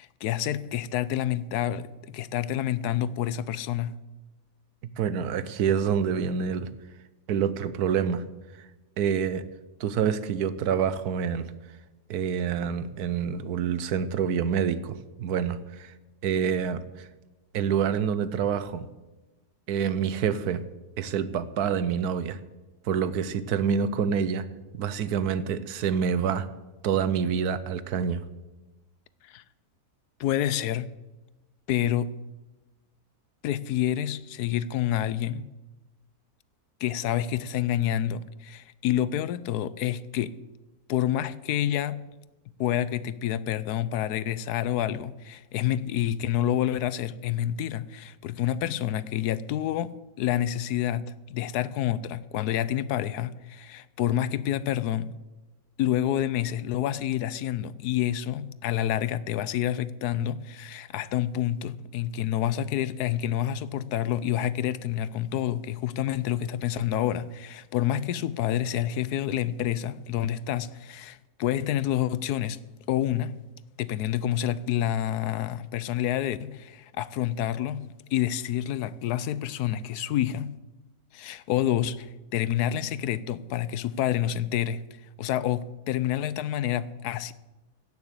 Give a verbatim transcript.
¿Qué hacer que estarte lamentar, que estarte lamentando por esa persona? Bueno, aquí es donde viene el, el otro problema. Eh, tú sabes que yo trabajo en, en, en un centro biomédico. Bueno, eh, el lugar en donde trabajo, eh, mi jefe es el papá de mi novia, por lo que si termino con ella, básicamente se me va toda mi vida al caño. Puede ser, pero prefieres seguir con alguien que sabes que te está engañando. Y lo peor de todo es que por más que ella pueda que te pida perdón para regresar o algo, es men- y que no lo volverá a hacer, es mentira. Porque una persona que ya tuvo la necesidad de estar con otra cuando ya tiene pareja, por más que pida perdón, luego de meses lo va a seguir haciendo. Y eso a la larga te va a seguir afectando hasta un punto en que no vas a querer, en que no vas a soportarlo y vas a querer terminar con todo, que es justamente lo que estás pensando ahora. Por más que su padre sea el jefe de la empresa donde estás, puedes tener dos opciones, o una, dependiendo de cómo sea la, la personalidad de él, afrontarlo y decirle la clase de persona que es su hija, o dos, terminarla en secreto para que su padre no se entere. O sea, o terminarla de tal manera así,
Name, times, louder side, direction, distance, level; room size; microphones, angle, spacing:
voice 1, 0.0-4.0 29.2-29.4 30.2-30.9 31.7-32.1 33.4-35.5 36.8-40.4 40.9-42.0 42.6-55.2 55.8-72.6 72.9-73.3 73.8-80.6 81.1-84.8 85.2-87.3, left 11 dB, 85° left, 1.2 m, -28 dB
voice 2, 5.0-6.7 7.3-8.2 9.0-9.4 9.8-11.5 12.1-15.9 16.2-17.1 17.5-18.8 19.7-20.6 21.0-22.4 22.8-24.5 24.7-26.5 26.8-28.2, right 7 dB, 75° right, 1.3 m, -27 dB
16.5 x 7.0 x 8.2 m
omnidirectional pair, 1.6 m